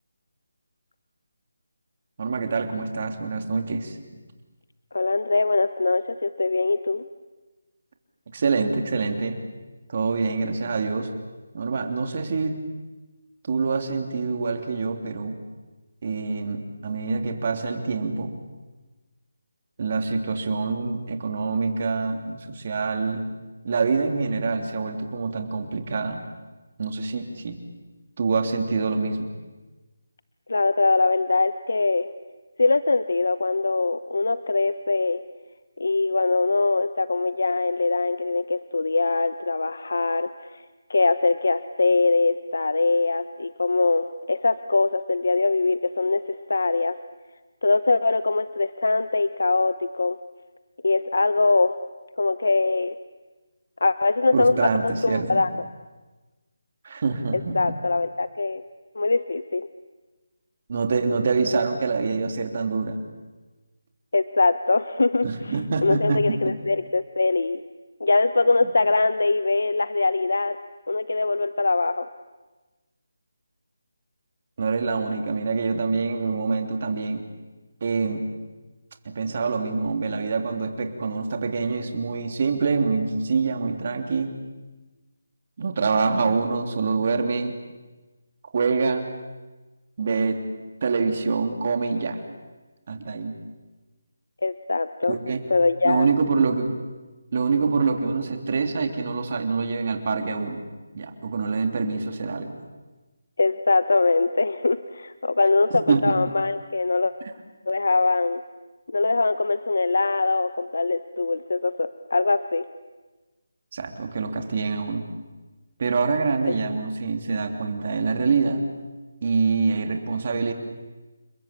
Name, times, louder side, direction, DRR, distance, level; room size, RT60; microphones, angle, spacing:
voice 1, 2.2-4.0 8.3-9.4 9.9-11.1 11.5-12.6 13.4-15.4 16.0-18.3 19.8-23.3 23.6-26.2 26.8-27.6 28.2-29.3 54.3-55.4 56.8-57.6 60.7-63.0 65.2-66.5 74.6-77.2 77.8-78.2 79.0-84.3 85.6-87.6 88.5-89.1 90.0-90.4 90.8-92.2 92.9-93.4 95.1-95.4 95.8-96.7 97.3-100.6 100.9-102.6 105.9-106.1 113.7-115.1 115.8-118.6 119.2-120.5, right 4 dB, 40° right, 5 dB, 3.2 m, -25 dB
voice 2, 4.9-7.0 30.5-32.1 32.6-35.2 35.8-40.6 40.9-47.0 47.6-50.2 50.8-51.8 52.2-53.0 53.8-55.5 57.3-58.6 58.9-59.7 64.1-65.5 65.8-67.6 68.0-70.6 70.9-72.1 94.4-95.2 95.5-96.1 103.4-107.1 107.7-108.4 108.9-112.7, left 3 dB, 75° left, 13 dB, 1.0 m, -22 dB
29.5 x 21.5 x 8.6 m, 1.2 s
figure-of-eight pair, 170°, 0 cm